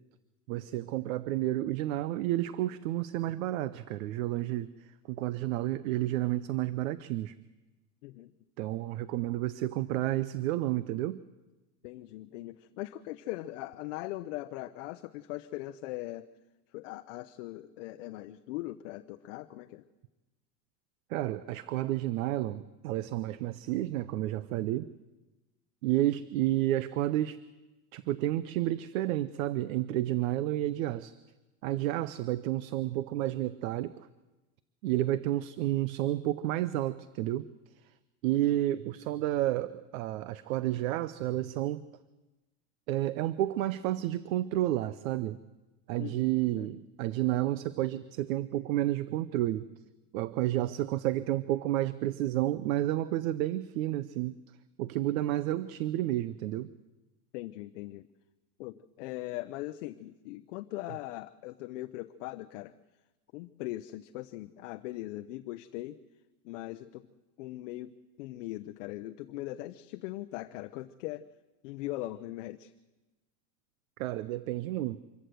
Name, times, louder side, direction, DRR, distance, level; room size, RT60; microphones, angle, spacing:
voice 1, 0.5-4.7 5.1-7.3 8.6-11.2 21.1-24.9 25.8-27.4 27.9-31.2 31.6-33.9 34.8-37.5 38.2-41.8 42.9-45.4 45.9-49.7 50.1-54.4 54.8-56.7 74.0-75.0, right 14 dB, 60° right, 16 dB, 0.7 m, -31 dB
voice 2, 11.8-16.3 16.7-19.9 46.0-46.7 57.3-58.1 58.6-62.7 63.3-66.0 66.4-67.1 67.4-71.2 71.6-72.7, left 16 dB, 55° left, 9 dB, 0.7 m, -40 dB
25.5 x 14.5 x 7.8 m, 1.1 s
supercardioid pair, 180°, 47 cm